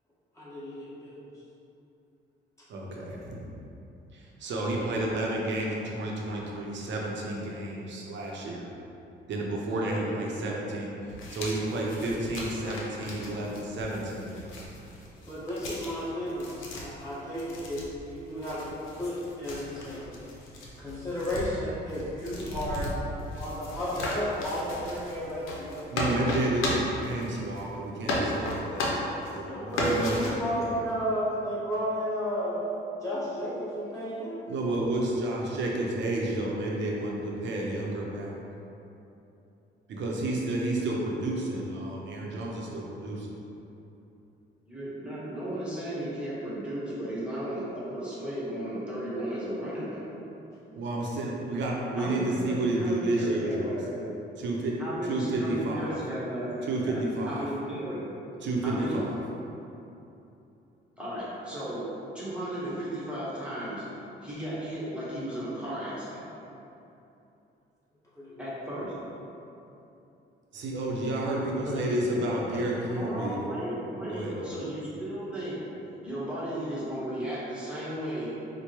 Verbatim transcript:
Okay. So he played eleven games in twenty twenty-three, seventeen games last year. Then before that, he played seventeen. So he played fifteen, seventeen, eleven, seventeen. But this is my thing. I think if you have to put in consideration if you are on the other side. No, we did it. No, but what's Josh Jacobs' age though? Maybe they wanted to pay a younger back because he's still he's still producing. Um, Aaron Jones is still producing. You're not. No one is saying he can't produce, but he's not on the upward swing going on thirty-one as a running back. Well, I'm saying we got we need to see what he do this year. Two fifty-five. Two fifty-five. Two fifty-five. All right, so two hundred and fifty-five times. He got hit like he was in a car accident at thirty. See, O G, I heard people say this about Derek Henry. Wait, wait. So you still think your body is going to react the same way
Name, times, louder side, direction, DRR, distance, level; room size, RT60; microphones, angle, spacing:
voice 1, 0.3-1.2 15.2-20.1 20.8-23.0 23.3-25.9 29.5-32.6 33.0-34.4 68.1-68.4, equal, 15° left, -11 dB, 1.5 m, -33 dB
voice 2, 2.7-3.4 4.1-8.7 9.3-10.9 11.3-14.4 25.9-30.4 34.5-38.3 39.9-43.3 50.7-53.8 54.4-56.0 56.6-57.5 58.4-59.2 70.5-73.4 74.1-74.6, right 1 dB, 65° right, -2 dB, 0.7 m, -31 dB
sound 1, 11.1-27.8 28.1-29.4 29.7-30.3, left 1 dB, 90° left, 0.6 m, -35 dB
voice 3, 44.6-50.0 52.0-54.1 54.8-58.0 58.6-59.0 61.0-61.9 62.1-63.8 64.2-66.2 68.4-69.0 71.6-75.6 76.0-78.3, right 1 dB, 5° right, -10 dB, 1.2 m, -35 dB
4.5 x 2.2 x 3.0 m, 2.9 s
cardioid pair, 90°, 20 cm